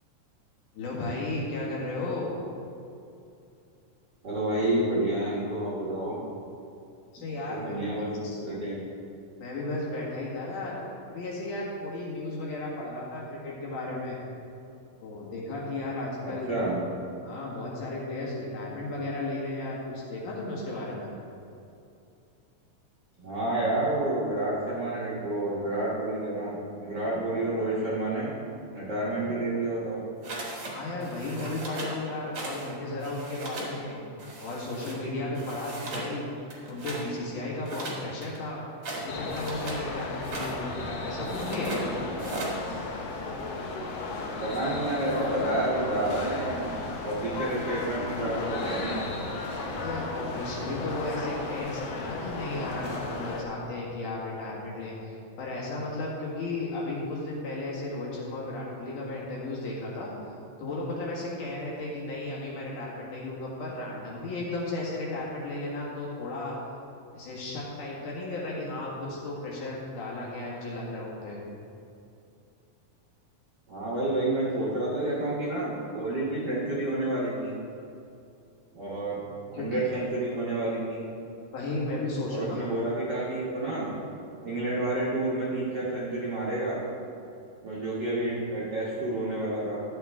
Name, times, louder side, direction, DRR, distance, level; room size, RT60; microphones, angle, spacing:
voice 1, 0.7-2.4 7.1-8.4 9.4-14.2 15.0-16.7 17.2-21.1 30.7-34.1 34.4-36.3 36.7-38.6 38.9-42.0 49.8-60.1 60.6-66.6 67.1-71.4 79.2-79.9 81.5-82.7, left 2 dB, 65° left, -5 dB, 3.2 m, -34 dB
voice 2, 4.2-6.2 7.5-8.1 8.4-8.9 16.2-16.8 23.2-28.3 28.7-30.0 44.2-46.7 47.0-49.1 73.7-77.6 78.7-79.2 79.5-81.0 82.3-83.9 84.4-86.8 87.6-89.8, right 1 dB, 60° right, -7 dB, 1.1 m, -29 dB
sound 1, 30.2-30.7 31.0-32.0 32.3-32.7 32.9-33.7 34.2-35.0 35.3-36.1 36.5-37.0 37.6-39.8 40.2-40.6 41.2-41.8 42.2-42.6, right 2 dB, 40° right, 1.7 m, -38 dB
sound 2, 39.1-53.4, left 3 dB, 80° left, 1.4 m, -35 dB
12.5 x 8.0 x 3.5 m, 2.6 s
omnidirectional pair, 4.1 m